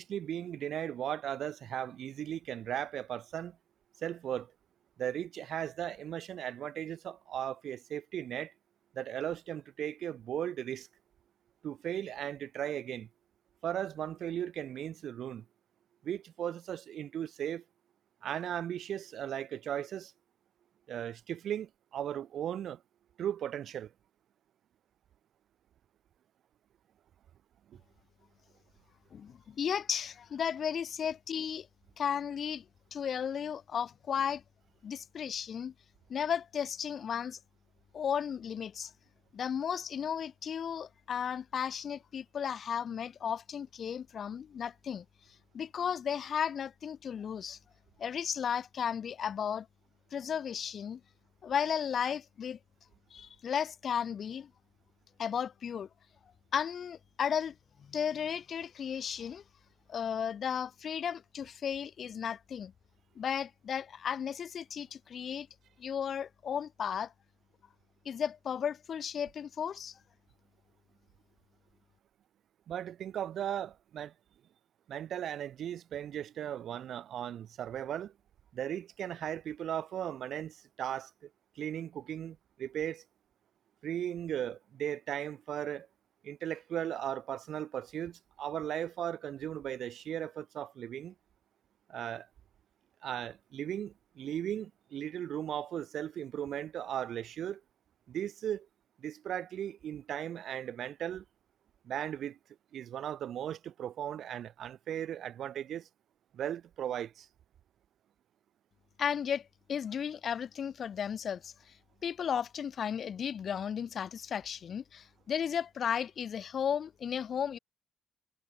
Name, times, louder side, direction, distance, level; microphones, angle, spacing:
voice 1, 0.0-3.6 4.0-4.5 5.0-8.5 8.9-10.9 11.6-13.1 13.6-15.4 16.0-17.6 18.2-20.1 20.9-22.8 23.2-23.9 27.7-27.8 72.7-74.1 74.9-78.1 78.5-81.1 81.5-83.0 83.8-85.9 86.2-91.1 91.9-92.3 93.0-97.6 98.1-98.7 99.0-101.2 101.8-102.4 102.7-105.9 106.3-107.3, right 10 dB, 70° right, 6.8 m, -37 dB
voice 2, 29.1-31.7 32.0-32.6 32.9-34.4 34.8-35.7 36.1-37.4 37.9-38.9 39.3-45.0 45.5-47.6 48.0-49.7 50.1-51.0 51.4-52.6 53.1-54.5 55.2-55.9 56.5-59.4 59.9-62.7 63.2-65.5 65.8-67.1 68.0-70.0 109.0-111.7 112.0-117.6, left 8 dB, 55° left, 4.0 m, -34 dB
cardioid pair, 90°, 0 cm